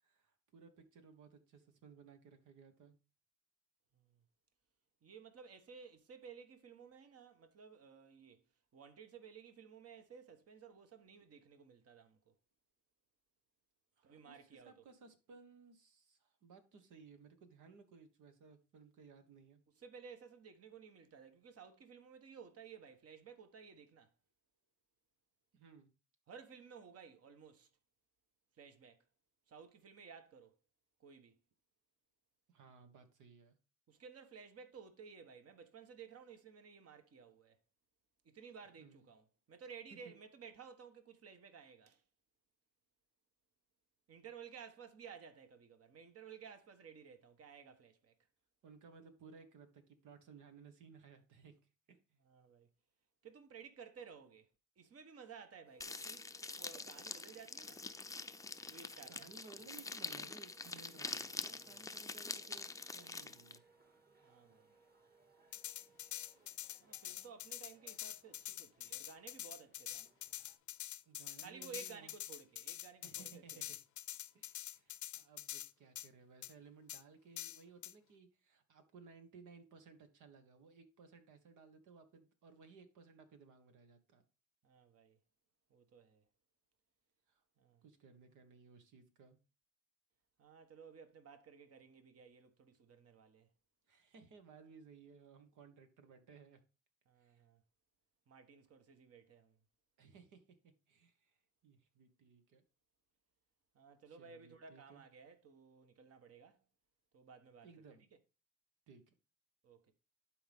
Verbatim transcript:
पूरा पिक्चर में बहुत अच्छा सस्पेंस बना के रखा गया था। ये मतलब ऐसे इससे पहले की फिल्मों में है ना, मतलब अ, ये वांटेड से पहले की फिल्मों में ऐसे सस्पेंस और वो सब नहीं देखने को मिलता था हमको, कभी मार उस किया हो हिसाब तो। का सस्पेंस, बात तो सही है, मेरे को ध्यान में कोई वैसा फिल्म का याद नहीं है। उससे पहले ऐसा सब देखने को नहीं मिलता था, क्योंकि साउथ की फिल्मों में तो ये होता ही है भाई, फ्लैशबैक होता ही है, देखना हम्म। हर फिल्म में होगा ही ऑलमोस्ट फ्लैशबैक। साउथ की फिल्में याद करो कोई भी, हाँ बात सही है। उसके अंदर फ्लैशबैक तो होते ही है भाई। मैं बचपन से देख रहा हूँ ना, इसलिए मैंने ये मार्क किया हुआ है, इतनी बार देख चुका हूँ मैं तो। रेडी रे मैं तो बैठा होता हूँ कि कुछ फ्लैशबैक आएगा। इंटरवल के आसपास भी आ जाता है कभी कभार, मैं इंटरवल के आसपास रेडी रहता हूँ कि आएगा फ्लैशबैक। उनका मतलब पूरा एक रहता है कि प्लॉट समझाने में सीन आ जाता है। हाँ भाई, कि तुम प्रेडिक्ट करते रहोगे, इसमें भी मजा आता है भाई। कहानी बदल जाती है ना, ट्विस्ट आता है। कहानी बदलने में तो मजा है, इसमें कहानी समझ जाएगी तो। हाँ भाई, हाँ, फिल्म तो अपने टाइम के हिसाब से अच्छी तो थी, और गाने भी बहुत अच्छे थे। खाली वो एक गाने को छोड़ के एक गाने को छोड़ के अब क्या करें, वैसे एलिमेंट डाल के वही होता ना कि आपको निन्यानवे परसेंट अच्छा लगा, वो एक परसेंट ऐसे डाल देते वो आपके, और वही एक परसेंट आपके दिमाग में रह जाता। हाँ भाई वो तो है। हाँ। कुछ करने का नहीं है उस चीज़ का। हाँ चलो, अभी अपने बात करके करेंगे भी क्या, ये लोग थोड़ी सुधरने वाले हैं। बात भी सही है, हम कॉन्ट्रैक्टर बैठे हैं। हाँ हाँ, मार्टिन स्कॉर्सेज़ी बैठे हैं हम। ये भी ठीक है। हाँ चलो भाई, अभी थोड़ा काम आ गया है तो निकलना पड़ेगा, तो बाद में बात करते हैं, ठीक है? ठीक है, ओके।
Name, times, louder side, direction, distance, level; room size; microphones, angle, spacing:
voice 1, 0.0-3.0 14.0-19.6 25.5-25.9 32.5-33.6 38.8-39.1 40.0-40.1 48.6-51.6 51.9-52.0 59.1-63.6 71.0-72.1 73.0-73.8 74.3-84.2 87.3-87.4 87.8-89.4 93.9-96.6 97.2-97.4 100.0-101.4 101.6-102.6 104.1-105.0 107.6-108.1 108.9-109.1, right 5 dB, 80° right, 1.6 m, -60 dB
voice 2, 5.0-8.4 8.7-12.3 14.0-14.7 19.8-24.1 26.3-27.7 28.6-29.0 29.5-30.6 31.0-31.4 33.9-37.6 38.2-42.0 44.1-48.1 52.2-52.7 53.2-54.5 54.8-57.9 58.7-59.3 61.6-61.9 64.2-64.7 66.8-70.1 71.4-73.8 84.6-85.2 85.7-86.2 87.6-87.8 90.4-93.5 97.1-97.6 98.3-99.6 103.7-106.6 107.1-107.7 109.6-109.9, right 6 dB, 50° right, 1.3 m, -56 dB
sound 1, 55.6-70.6, right 3 dB, 30° right, 2.1 m, -70 dB
sound 2, 55.8-63.6, left 3 dB, 10° left, 0.5 m, -46 dB
sound 3, 65.5-75.7 76.0-76.1 76.4-76.5 76.9-77.0 77.4-77.9, left 14 dB, 75° left, 0.6 m, -46 dB
11.5 x 4.7 x 3.6 m
cardioid pair, 90°, 30 cm